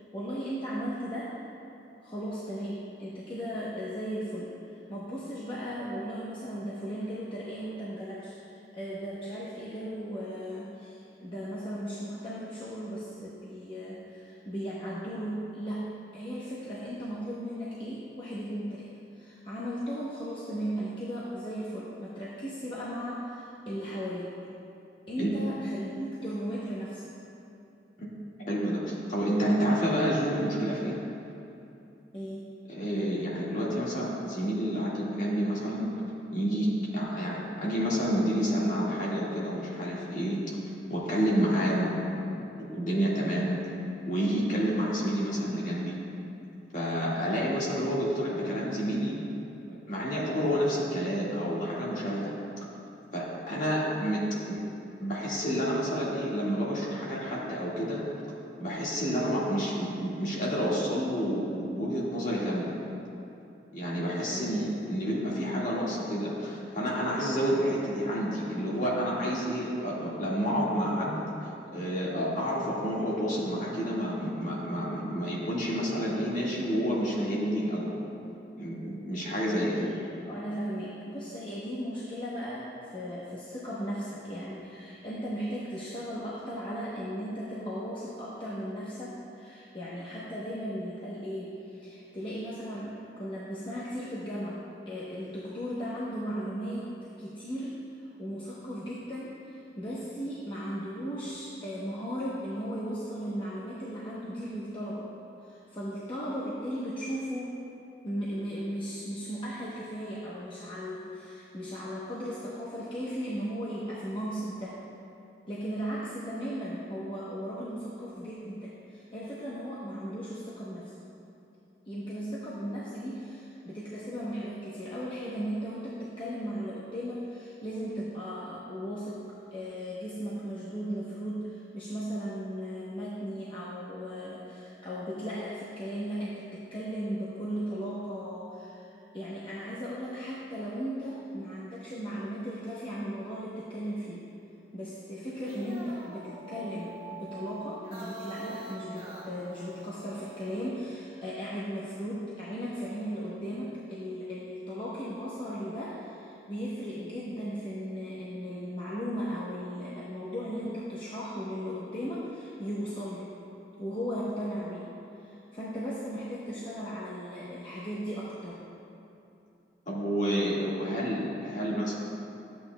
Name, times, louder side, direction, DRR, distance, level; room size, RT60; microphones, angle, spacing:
voice 1, 0.0-1.4 2.0-24.3 25.1-27.1 32.1-32.5 54.0-54.2 64.3-64.7 79.6-105.1 105.4-107.6 108.0-114.8 115.5-120.9 121.9-144.2 144.7-163.3 163.8-168.6, equal, 30° left, -7 dB, 0.9 m, -36 dB
voice 2, 28.5-31.0 32.7-35.9 36.3-40.4 40.9-43.6 44.1-46.0 46.7-49.2 49.9-52.3 53.1-54.6 55.0-58.0 58.6-62.7 63.7-71.2 71.7-78.0 78.6-79.9 169.9-172.0, equal, 45° left, -6 dB, 1.8 m, -29 dB
sound 1, 145.3-150.8, right 2 dB, 35° right, 1.6 m, -44 dB
12.5 x 8.6 x 2.2 m, 2.7 s
head